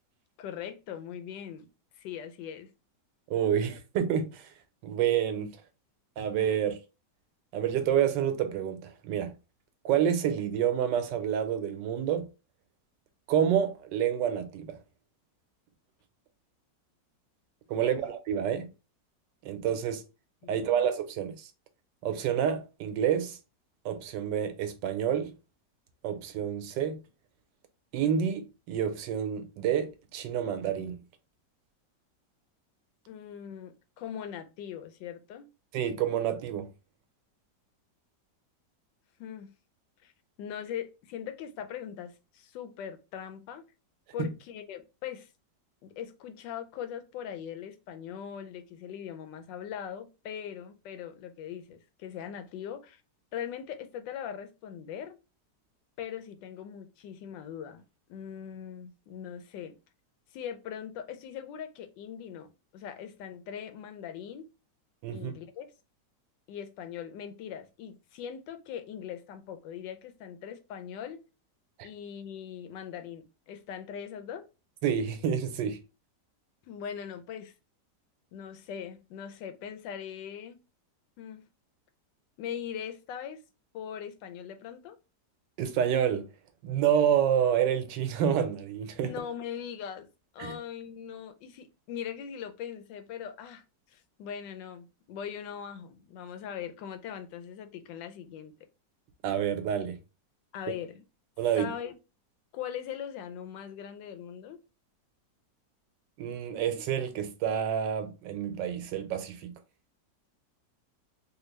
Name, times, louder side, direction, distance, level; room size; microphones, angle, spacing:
voice 1, 0.4-1.7 2.0-2.7 17.8-18.0 20.4-20.8 33.1-35.5 39.2-39.5 40.0-40.1 40.4-43.6 44.1-45.3 45.8-53.0 53.3-55.2 56.0-57.8 58.1-59.8 60.3-64.5 65.1-65.7 66.5-71.2 71.8-74.4 76.7-77.5 78.3-80.6 81.2-81.4 82.4-83.4 83.7-85.0 89.0-90.1 90.3-98.5 100.5-101.0 101.6-101.9 102.5-104.6, left 8 dB, 85° left, 1.3 m, -40 dB
voice 2, 3.3-4.5 4.8-5.5 6.2-6.8 7.5-9.3 9.8-12.3 13.3-14.8 17.7-18.7 19.4-20.0 20.5-21.5 22.0-23.4 23.8-25.3 26.0-27.0 27.9-31.0 35.7-36.7 44.2-44.3 65.0-65.3 71.8-71.9 74.8-75.8 85.6-86.2 86.6-89.1 90.4-90.5 99.2-100.0 101.4-101.7 106.2-109.5, right 9 dB, 90° right, 1.3 m, -28 dB
3.4 x 2.3 x 3.2 m
omnidirectional pair, 1.9 m